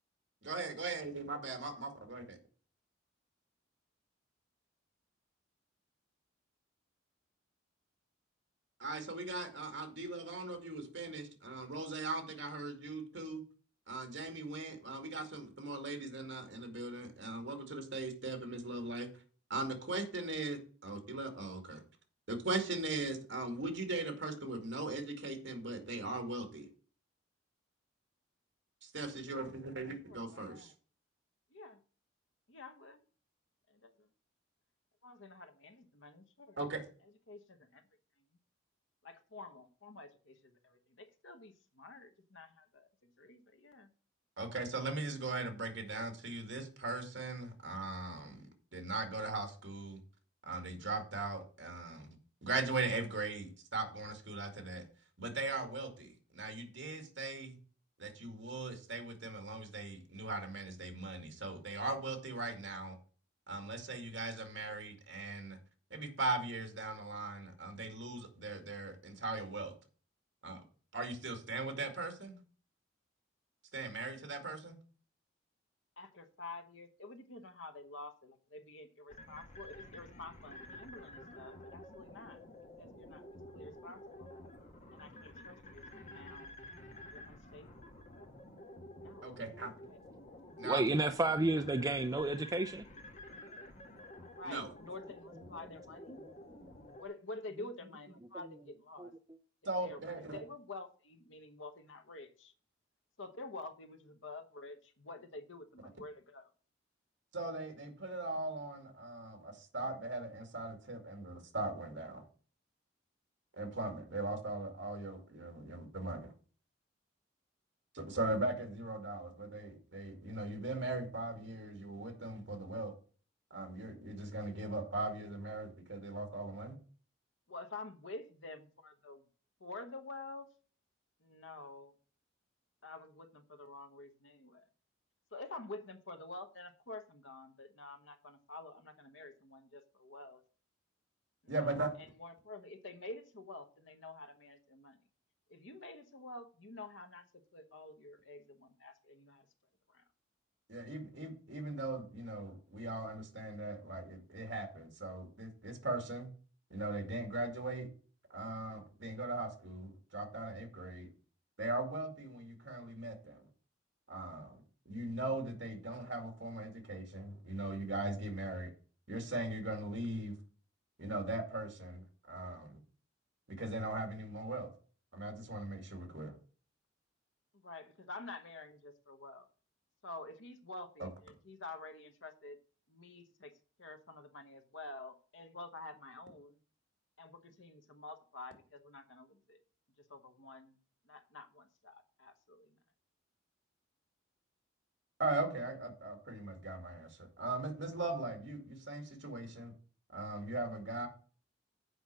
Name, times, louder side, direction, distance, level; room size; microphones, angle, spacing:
voice 1, 0.4-2.4 8.8-13.4 13.9-19.1 19.5-21.8 22.3-26.7 28.8-30.7 36.6-36.8 44.4-48.4 48.7-50.0 50.5-52.2 52.4-54.8 55.2-57.6 58.0-62.9 63.5-65.6 65.9-69.7 70.4-70.6 70.9-72.4 73.7-74.8 89.2-89.7 90.6-90.8 94.4-94.7 99.6-100.4 107.3-112.2 113.6-116.3 117.9-122.9 123.5-126.8 141.5-141.9 150.7-156.3 156.7-157.9 158.3-161.1 161.6-163.4 164.1-164.6 164.9-168.7 169.1-170.4 171.0-172.8 173.5-174.7 175.1-176.3 181.0-181.1 195.2-199.7 200.1-201.1, right 2 dB, 70° right, 2.2 m, -39 dB
voice 2, 30.0-30.7 31.5-31.8 32.5-33.0 33.7-34.1 35.0-36.6 37.3-37.8 39.0-42.9 43.2-43.9 76.0-82.4 82.8-83.2 83.5-84.4 84.9-86.7 87.1-87.9 88.9-90.0 94.4-96.3 96.9-99.1 99.8-100.0 100.3-102.5 103.2-106.5 127.5-129.2 129.6-130.5 131.2-131.9 132.8-134.6 135.3-140.4 141.4-141.8 142.2-145.0 145.5-147.2 147.5-149.5 149.9-150.0 177.6-179.5 180.0-182.6 182.9-183.5 183.8-186.6 187.2-189.6 190.1-190.8 191.0-192.8, left 2 dB, 75° left, 1.1 m, -49 dB
sound 1, 79.1-97.1, left 1 dB, 40° left, 1.4 m, -52 dB
voice 3, 90.6-92.8 96.2-96.3 96.6-96.7 99.0-99.1, right 2 dB, 20° right, 0.4 m, -32 dB
8.0 x 5.3 x 7.5 m
head